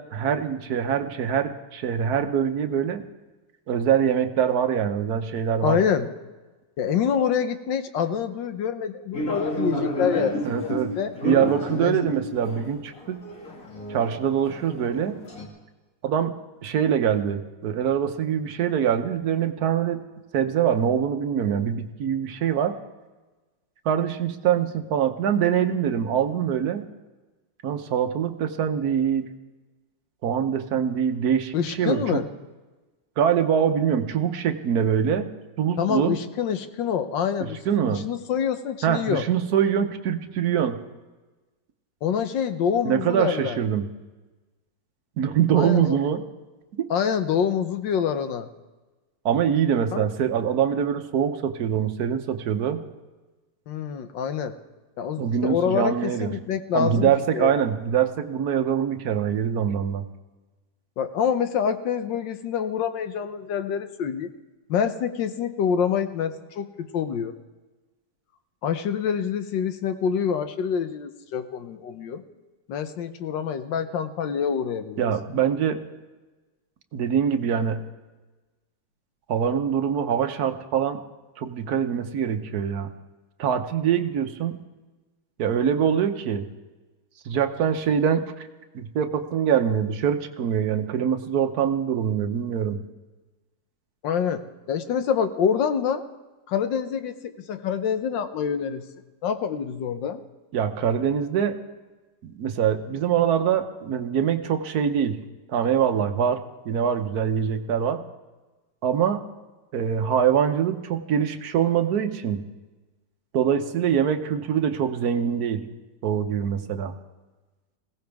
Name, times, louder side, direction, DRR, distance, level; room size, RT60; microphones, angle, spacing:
voice 1, 0.0-3.0 3.7-5.8 10.4-11.0 11.2-13.2 13.9-15.2 16.0-20.0 20.3-22.8 23.8-26.8 27.6-29.3 30.2-32.2 33.2-35.3 35.6-36.2 37.4-38.1 38.8-40.8 42.8-43.9 45.2-46.2 46.8-46.9 49.2-52.8 55.2-56.3 56.7-60.0 75.0-75.8 76.9-77.8 79.3-81.0 81.4-82.9 83.4-84.6 85.4-86.5 87.2-88.5 88.7-92.8 100.5-101.6 102.2-105.2 105.5-108.0 108.8-109.2 109.7-112.4 113.3-115.6 116.0-116.9, right 8 dB, 60° right, 7 dB, 1.4 m, -24 dB
voice 2, 5.6-6.1 6.8-11.1 11.7-12.0 31.5-32.3 35.8-37.6 37.9-39.2 42.0-43.6 45.6-46.0 46.9-48.5 49.9-50.1 53.7-54.5 55.0-57.7 61.0-64.3 64.7-67.4 68.6-72.2 72.7-75.0 94.0-94.4 94.7-96.0 96.5-98.9 99.2-100.2, left 7 dB, 80° left, 9 dB, 1.6 m, -26 dB
sound 1, 9.1-15.4, equal, 45° left, 2.6 m, -31 dB
21.0 x 16.5 x 3.5 m, 1.2 s
omnidirectional pair, 2.0 m